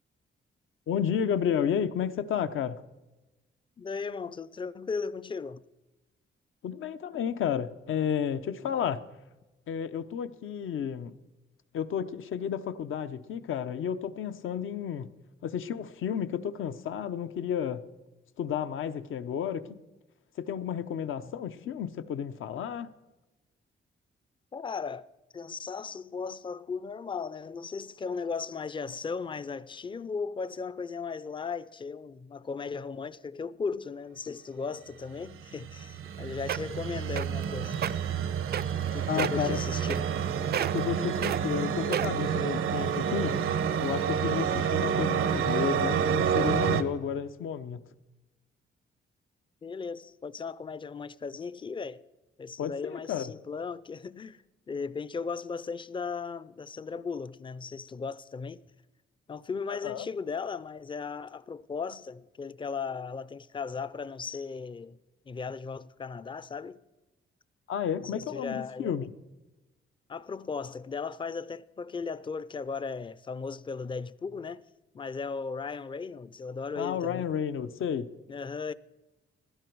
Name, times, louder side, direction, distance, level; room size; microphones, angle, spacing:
voice 1, 0.9-2.8 6.6-9.0 9.7-11.1 11.7-15.1 15.4-17.9 18.4-19.8 20.4-22.9 39.1-39.6 40.7-43.4 43.8-47.9 52.6-53.3 59.7-60.1 67.7-69.1 76.8-78.1, left 8 dB, 75° left, 0.7 m, -32 dB
voice 2, 3.8-5.6 24.5-25.1 25.3-37.8 38.9-40.1 49.6-52.0 52.4-58.6 59.3-65.0 65.3-66.8 68.1-68.9 70.1-74.7 74.9-77.3 78.3-78.7, left 5 dB, 25° left, 0.4 m, -36 dB
sound 1, 35.2-46.8, right 7 dB, 85° right, 0.9 m, -29 dB
sound 2, 36.1-36.2 36.5-36.8 37.2-37.4 37.7-37.9 38.5-38.9 39.2-39.4 39.9-40.3 40.5-40.9 41.2-41.4 41.9-42.3 42.9-43.0, right 10 dB, 50° right, 0.4 m, -30 dB
16.0 x 12.5 x 4.6 m
cardioid pair, 105°, 21 cm